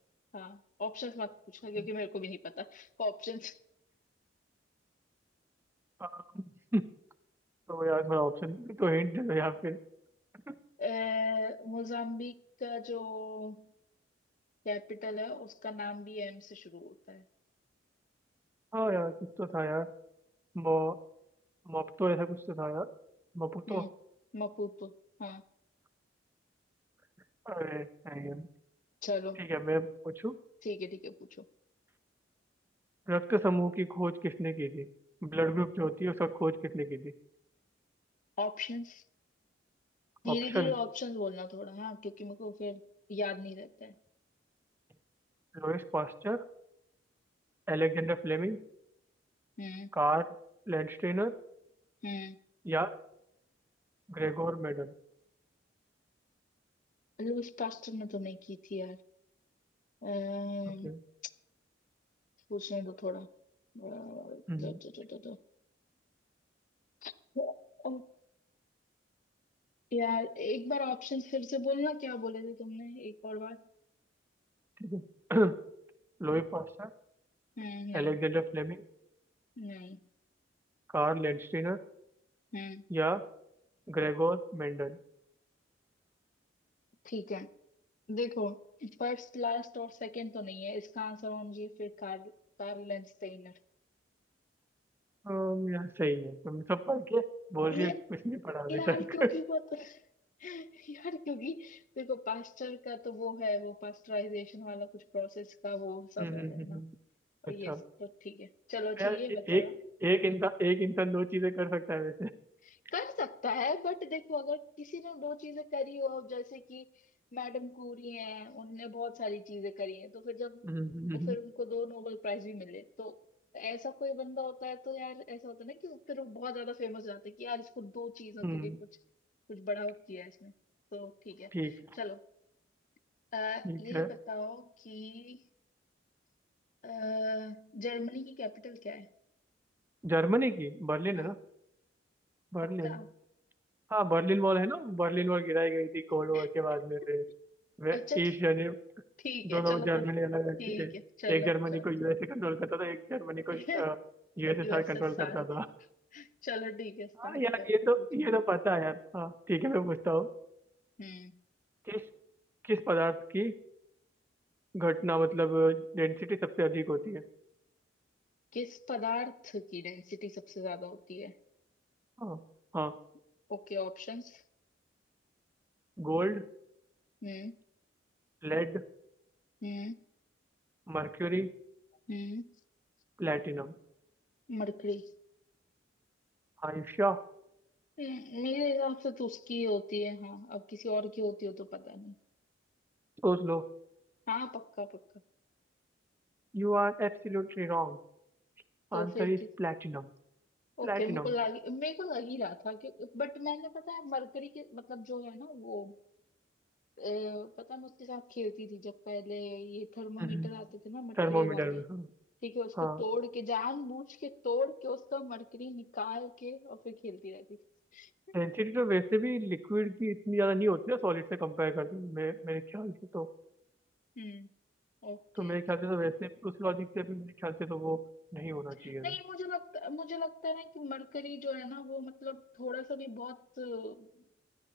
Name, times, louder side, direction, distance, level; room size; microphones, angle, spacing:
voice 1, 0.3-3.5 10.8-12.3 12.6-13.7 14.6-17.2 23.7-23.9 24.3-24.9 25.2-25.4 29.0-29.4 30.6-31.4 38.4-39.0 40.2-42.8 43.1-43.9 49.6-49.9 52.0-52.4 57.2-59.0 60.0-60.9 62.5-63.3 63.7-65.4 67.0-68.0 69.9-73.6 77.6-78.2 79.6-80.0 82.5-82.8 87.0-87.5 88.1-92.3 92.6-93.5 97.7-98.0 98.7-100.0 100.4-106.8 107.4-107.7 108.0-109.7 112.6-116.9 117.3-120.6 121.1-123.2 123.5-128.7 129.5-130.5 130.9-131.5 132.0-132.2 133.3-135.4 136.8-139.1 141.1-141.3 142.8-143.1 146.3-146.5 147.9-148.2 149.2-150.1 150.6-151.8 153.5-153.9 154.6-155.5 156.1-157.7 161.0-161.3 168.5-171.3 173.5-174.4 177.2-177.6 179.6-180.0 182.1-182.5 184.5-185.1 188.0-192.1 194.3-194.9 198.9-199.3 200.8-205.9 207.0-211.8 212.4-217.6 217.9-218.4 224.2-224.5 225.0-225.6 228.8-234.1, left 3 dB, 45° left, 0.6 m, -38 dB
voice 2, 6.0-6.4 6.7-6.9 7.7-9.8 10.5-10.6 18.7-19.9 20.5-21.0 21.7-22.8 23.3-23.9 27.5-28.5 29.4-30.4 33.1-34.9 35.2-37.1 40.2-40.7 45.5-46.4 47.7-48.6 50.0-50.3 50.7-51.4 52.6-52.9 54.1-54.9 60.8-61.0 64.5-64.8 74.8-75.0 75.3-75.6 76.2-76.9 77.9-78.8 80.9-81.8 82.9-83.2 83.9-85.0 95.2-97.2 97.5-99.3 106.2-106.9 107.7-107.8 109.0-109.2 109.5-109.6 110.0-112.3 120.6-121.4 128.4-128.8 131.5-131.7 133.6-134.1 140.0-141.4 142.5-143.0 143.9-147.2 147.8-148.8 149.4-150.9 151.3-154.0 154.4-155.7 157.2-160.3 161.9-162.0 162.6-163.5 164.7-167.2 172.2-172.4 172.7-172.9 176.0-176.4 178.4-178.8 180.9-181.5 183.2-183.7 186.6-187.2 193.2-193.7 196.5-198.0 198.9-200.1 200.8-201.3 210.2-210.5 211.2-212.1 212.8-213.0 218.3-223.3 225.4-228.0 228.3-229.1, right 1 dB, 10° right, 0.7 m, -31 dB
19.5 x 13.0 x 3.2 m
head